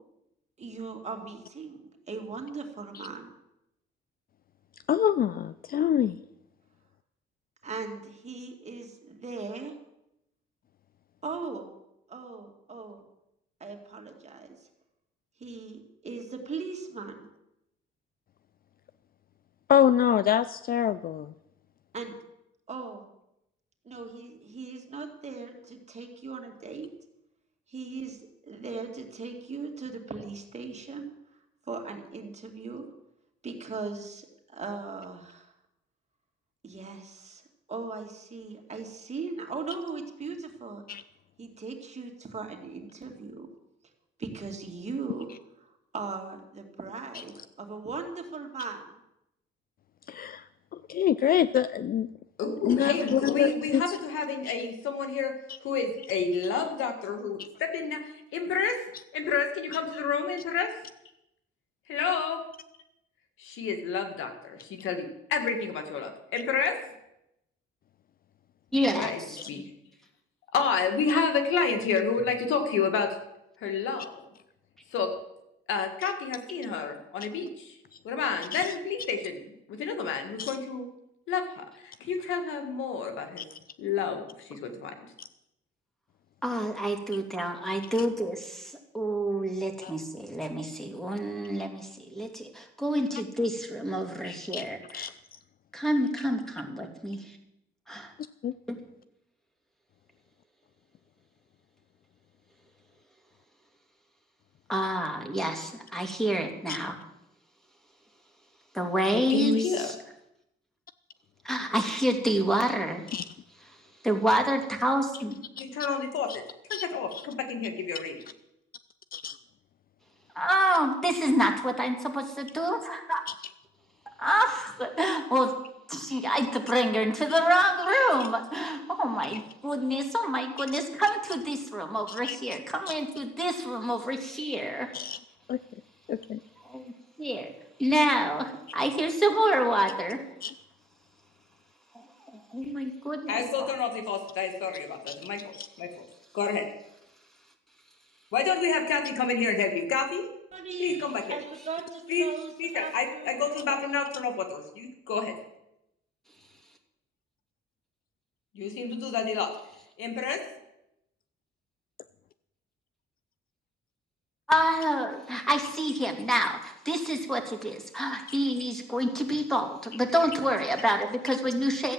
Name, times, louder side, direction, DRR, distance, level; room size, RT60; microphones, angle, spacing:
voice 1, 0.6-3.3 7.6-9.8 11.2-11.7 12.1-13.0 13.6-14.6 15.4-17.3 21.9-22.2 22.7-23.1 23.9-26.9 27.7-31.1 31.7-32.9 33.4-35.5 36.6-37.4 37.7-40.8 41.4-43.5 44.2-45.3 45.6-48.9 150.5-153.9, right 4 dB, 35° right, 4 dB, 2.5 m, -39 dB
voice 2, 4.9-6.2 19.7-21.3 40.9-41.0 47.1-47.2 50.1-50.5 50.7-52.1 52.6-54.0 54.5-54.6 57.4-57.5 69.4-69.5 78.5-78.7 80.4-80.6 83.4-83.5 89.8-89.9 94.2-94.7 94.9-95.1 98.4-98.5 106.7-106.8 113.1-113.2 115.6-115.7 116.3-116.4 116.7-116.9 117.1-117.3 119.1-119.4 127.3-127.4 130.7-130.8 132.1-132.4 132.9-133.0 134.9-135.2 135.5-135.6 136.1-136.4 140.4-140.5 145.1-145.2 145.5-145.7 168.3-168.4, left 10 dB, 50° left, 16 dB, 0.4 m, -27 dB
voice 3, 52.4-55.4 55.6-58.8 59.1-60.7 61.9-62.4 63.4-66.8 68.9-69.2 69.5-69.6 70.5-73.2 73.6-74.2 74.9-75.1 75.7-77.8 78.0-79.4 79.7-80.9 81.3-83.4 83.8-85.1 109.1-110.0 115.6-116.4 116.7-118.2 143.3-146.1 146.3-146.7 148.3-150.3 150.8-151.4 152.1-152.3 152.6-155.4 158.5-159.5 160.0-160.4, left 5 dB, 85° left, 6 dB, 1.9 m, -29 dB
voice 4, 68.7-69.4 86.4-95.1 95.7-97.2 97.9-98.1 98.7-98.8 104.7-107.0 108.7-109.9 111.4-113.0 114.0-115.4 120.4-123.2 124.2-125.5 125.9-134.9 136.7-136.9 137.2-137.5 137.8-140.2 141.9-142.0 142.3-143.7 164.5-171.9, equal, ahead, 4 dB, 2.7 m, -28 dB
14.0 x 8.5 x 7.5 m, 0.83 s
cardioid pair, 90°, 20 cm